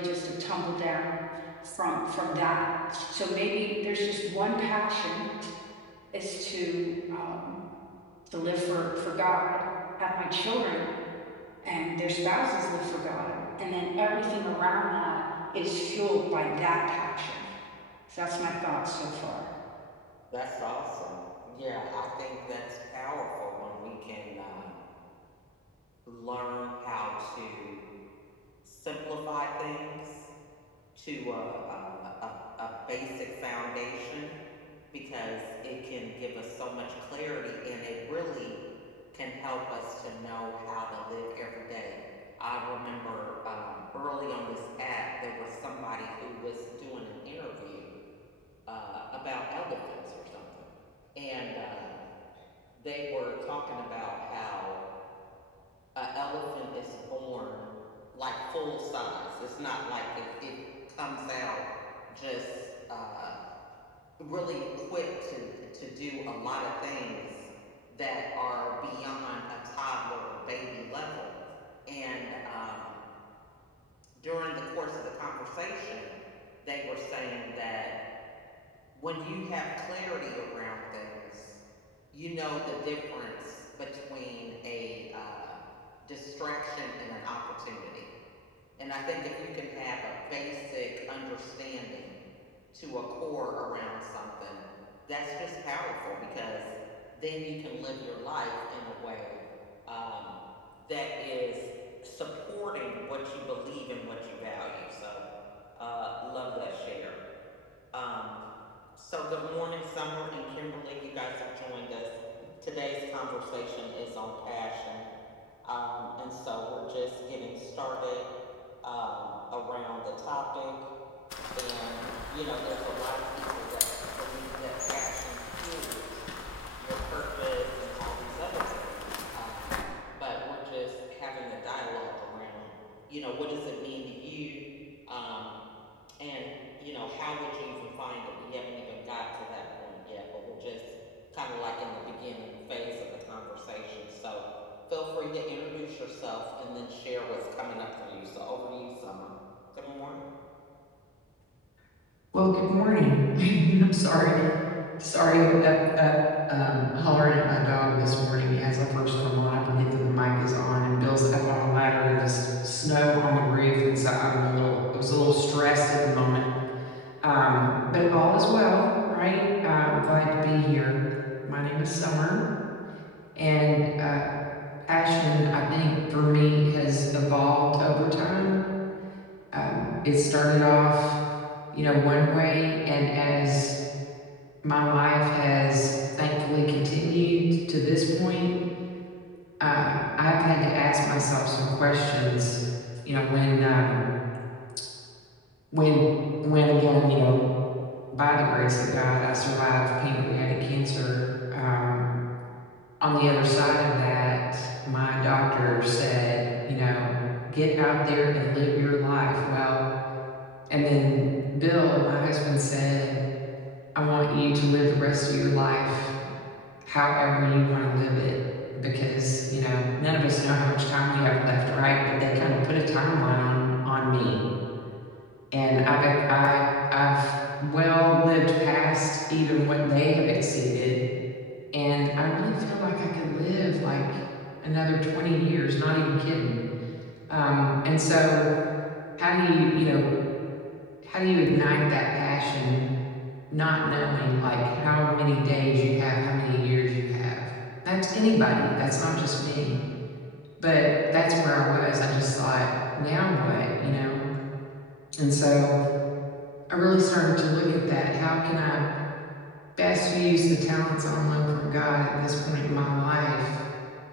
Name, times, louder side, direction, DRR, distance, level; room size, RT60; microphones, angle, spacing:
voice 1, 0.0-1.5 1.8-5.5 6.1-7.6 8.3-9.6 10.0-10.9 11.6-15.2 15.5-17.6 18.1-19.5, right 1 dB, 35° right, -3 dB, 2.2 m, -30 dB
voice 2, 20.3-24.8 26.1-27.8 28.7-30.0 31.0-34.4 34.9-38.6 39.1-42.0 42.4-47.9 48.7-50.7 51.2-52.0 52.4-52.5 52.8-54.8 56.0-57.7 58.1-60.5 61.0-61.7 62.1-63.4 64.2-67.3 67.9-71.3 71.9-72.9 74.2-76.1 76.6-77.9 78.9-81.6 82.1-85.6 86.1-88.1 88.8-92.2 92.7-94.6 95.1-96.6 97.1-99.4 99.9-100.4 100.9-101.7 102.0-105.2 105.8-107.2 107.9-108.4 109.0-112.1 112.6-115.1 115.6-118.3 118.8-120.8 121.6-122.0 122.3-126.3 126.8-129.7 130.1-132.7 133.1-134.7 135.1-135.6 136.2-136.5 136.8-140.8 141.3-144.4 144.9-149.3 149.7-150.3, left 1 dB, 25° left, -4 dB, 2.2 m, -38 dB
sound 1, 121.3-129.8, left 4 dB, 70° left, 0.9 m, -38 dB
voice 3, 152.3-154.5 155.0-156.2 156.5-166.5 167.2-171.1 171.5-172.4 173.4-174.3 174.9-178.6 179.5-181.2 181.7-183.8 184.6-188.5 189.6-192.6 193.1-194.0 195.7-196.0 196.4-197.5 198.1-202.1 203.0-207.2 207.5-209.8 210.7-211.3 211.5-213.2 213.9-216.3 216.9-218.4 218.7-224.5 225.5-226.6 226.9-227.3 227.6-231.1 231.7-234.2 234.6-236.6 237.3-238.5 239.2-240.1 241.0-242.9 243.5-247.5 247.8-249.8 250.6-252.7 253.0-254.3 255.1-255.9 256.7-258.9 259.8-263.7, left 1 dB, 85° left, -4 dB, 2.3 m, -24 dB
21.0 x 8.9 x 3.3 m, 2.5 s
head